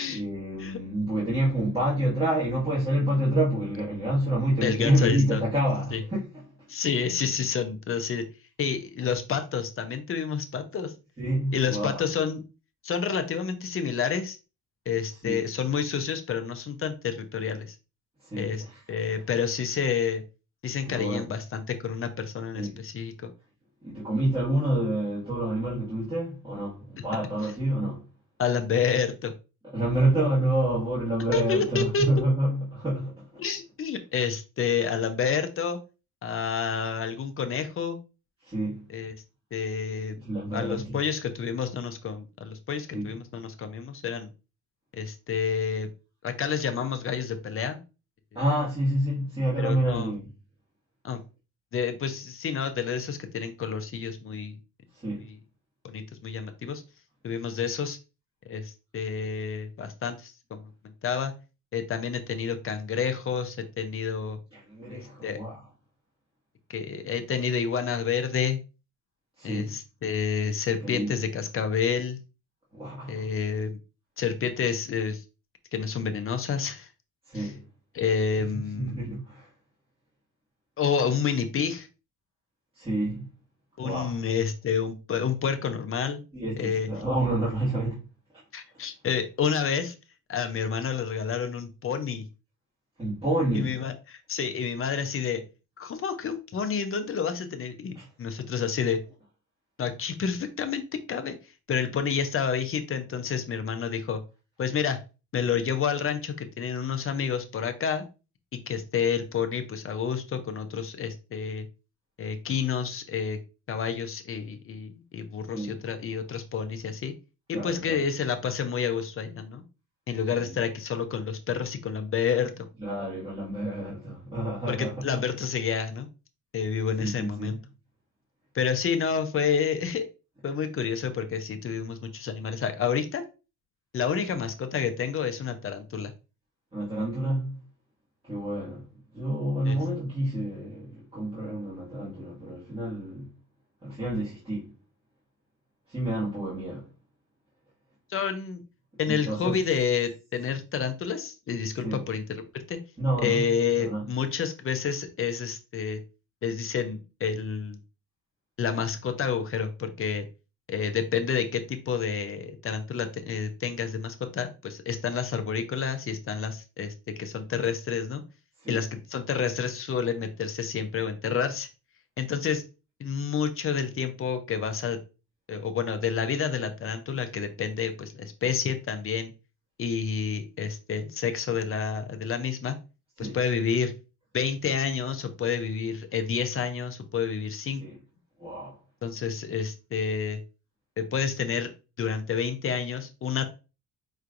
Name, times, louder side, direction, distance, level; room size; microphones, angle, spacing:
voice 1, 0.1-6.3 11.2-12.0 15.2-15.4 18.2-19.0 20.9-21.3 22.5-22.8 23.8-28.0 29.7-33.4 38.4-38.8 40.2-41.0 42.9-43.2 48.3-50.3 54.9-55.3 64.5-65.6 69.4-69.7 70.8-71.1 72.7-73.3 77.3-77.6 78.5-79.5 82.7-83.3 83.8-84.2 86.3-88.0 93.0-93.8 97.9-98.1 115.5-115.8 117.5-118.0 120.3-120.6 122.8-124.9 127.0-127.5 134.3-134.4 136.7-137.6 138.2-138.9 139.1-143.3 143.8-144.7 145.9-146.9 149.1-149.6 151.8-152.0 153.0-153.4 153.8-154.1 168.6-168.8 183.2-183.4 187.8-188.0 188.4-188.8, right 1 dB, 15° right, 1.9 m, -28 dB
voice 2, 4.6-5.4 5.9-6.0 6.7-8.3 8.6-10.9 11.5-12.4 12.8-14.4 14.9-17.7 18.4-20.2 20.6-23.3 28.4-29.3 31.3-32.1 33.4-35.8 36.2-38.0 38.9-39.1 39.5-40.2 40.5-44.3 44.9-45.9 46.2-47.8 49.6-50.1 51.0-51.2 51.7-54.6 55.2-55.3 55.8-56.8 57.2-58.0 58.5-60.7 61.0-61.3 61.7-64.4 64.9-65.4 66.7-68.6 69.4-72.2 73.1-73.8 74.2-75.2 75.7-76.9 77.3-77.5 77.9-78.9 80.8-81.9 83.8-86.2 86.6-86.9 88.5-89.9 90.3-92.3 93.5-95.4 95.8-99.0 99.8-101.3 101.7-104.2 104.6-105.0 105.3-108.0 108.5-111.7 112.2-113.4 113.7-117.1 117.5-119.6 120.1-122.7 124.7-126.1 126.5-127.6 128.5-130.1 130.4-133.2 133.9-136.1 139.7-139.8 148.1-148.6 149.0-152.4 152.7-152.8 153.2-156.0 156.4-157.8 158.6-160.3 160.7-166.9 167.2-168.2 168.7-171.7 172.2-172.6 173.0-175.0 175.5-179.3 179.8-182.8 183.2-183.9 184.3-187.8 189.0-190.4 191.0-191.7 192.0-193.4, left 7 dB, 40° left, 0.7 m, -29 dB
5.6 x 3.2 x 2.5 m
cardioid pair, 125°, 32 cm